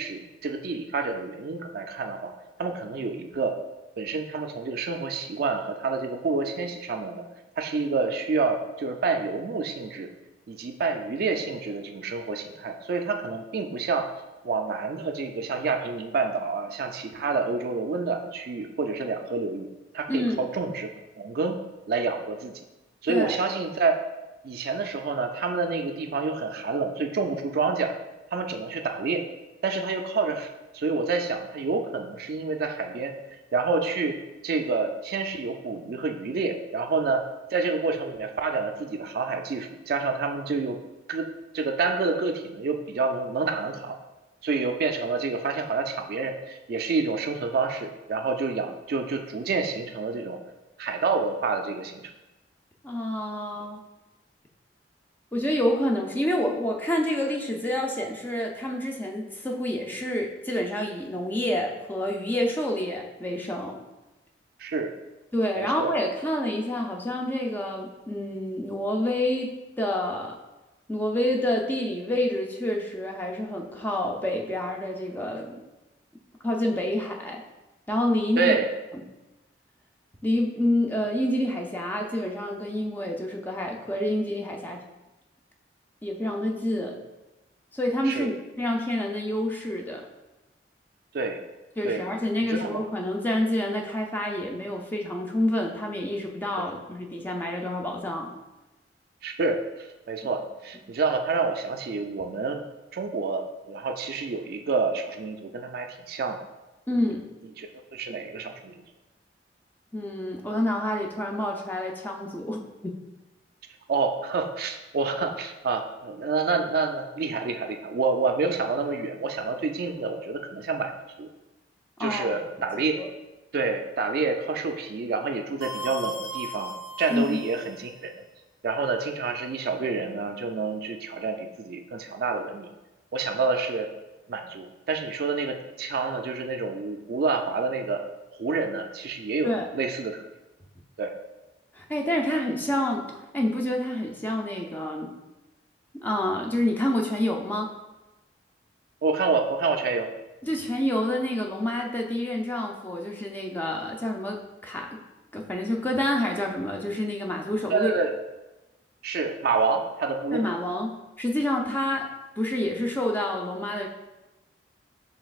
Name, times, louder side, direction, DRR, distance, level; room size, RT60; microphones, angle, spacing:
voice 1, 0.0-2.3 2.6-3.6 4.0-7.3 7.6-10.1 10.5-14.1 14.4-19.7 19.9-20.9 21.2-21.6 21.9-22.5 23.0-23.9 24.4-27.9 28.3-29.2 29.6-30.5 30.7-33.1 33.5-34.2 34.4-37.2 37.5-40.8 41.1-41.3 41.5-44.0 44.4-50.4 50.8-52.0 64.6-64.9 65.6-65.9 78.4-78.7 88.0-88.3 91.1-91.4 91.8-92.0 92.5-92.8 99.2-99.6 100.1-102.7 102.9-106.4 107.6-108.8 113.9-120.9 121.2-121.3 122.0-123.0 123.5-128.1 128.6-132.7 133.1-133.9 134.3-138.0 138.3-140.2 141.0-141.1 149.0-150.1 157.7-158.1 159.0-160.5, right 4 dB, 55° right, 6 dB, 0.3 m, -28 dB
voice 2, 20.1-20.5 23.1-23.4 52.8-53.8 55.3-63.8 65.3-70.4 70.9-75.6 76.4-77.4 77.9-78.6 80.2-84.8 86.0-87.0 87.7-90.0 91.8-98.4 106.9-107.3 109.9-113.0 122.0-122.3 123.0-123.1 127.1-127.4 139.4-139.7 141.7-145.2 146.0-147.7 150.4-155.0 155.3-157.9 160.3-162.1 162.4-163.9, left 1 dB, 10° left, 1 dB, 0.4 m, -28 dB
sound 1, 125.6-128.0, equal, 85° left, 0.9 m, -37 dB
6.9 x 3.3 x 2.3 m, 1.0 s
head